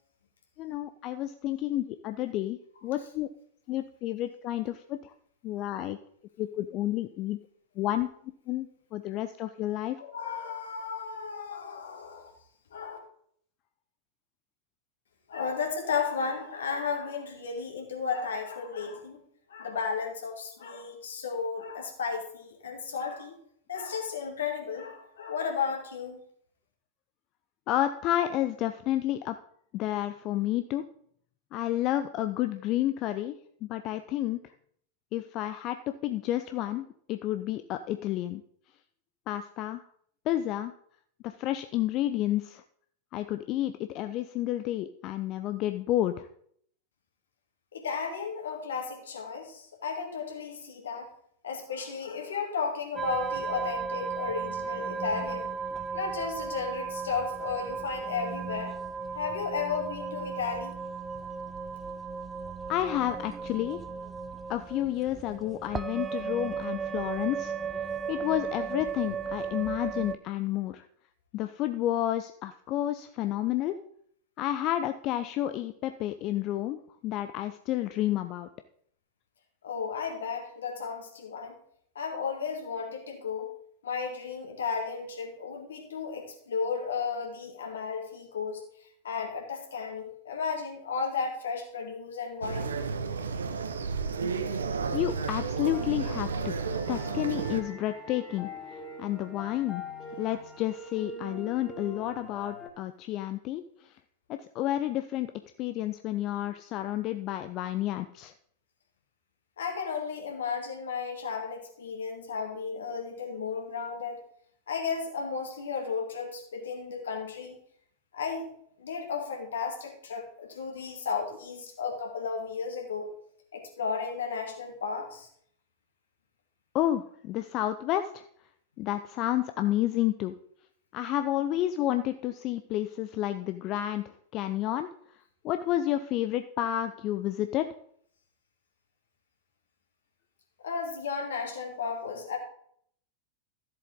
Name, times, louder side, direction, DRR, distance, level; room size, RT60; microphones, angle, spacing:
voice 1, 0.6-3.3 3.7-5.1 5.4-6.0 6.4-7.4 7.8-8.1 8.5-10.0 27.7-29.4 29.7-30.8 31.5-33.4 33.6-34.4 35.1-38.4 39.3-39.8 40.3-40.7 41.2-42.6 43.1-46.3 62.7-63.8 64.5-67.5 68.1-70.8 71.3-73.8 74.4-76.8 77.0-78.5 94.9-96.5 96.9-98.5 99.0-99.8 100.2-104.0 104.3-105.3 105.6-108.3 126.7-128.2 128.8-130.3 130.9-134.9 135.4-137.7, left 13 dB, 40° left, 9 dB, 0.5 m, -30 dB
voice 2, 10.0-12.3 12.7-13.0 15.3-19.2 19.5-23.3 23.7-26.2 47.7-51.1 51.4-55.5 55.9-58.7 59.2-60.8 79.6-81.5 81.9-83.5 83.8-88.6 89.0-92.8 109.6-114.2 114.7-117.6 118.1-118.5 118.8-123.1 123.5-125.3 140.6-142.4, left 5 dB, 65° left, 2 dB, 2.4 m, -34 dB
sound 1, 53.0-70.2, right 6 dB, 20° right, 0.5 m, -35 dB
sound 2, 92.4-97.6, right 5 dB, 70° right, 0.8 m, -32 dB
sound 3, 95.6-102.7, left 2 dB, 10° left, 2.7 m, -44 dB
13.5 x 7.7 x 3.6 m, 0.65 s
figure-of-eight pair, 90°, 0 cm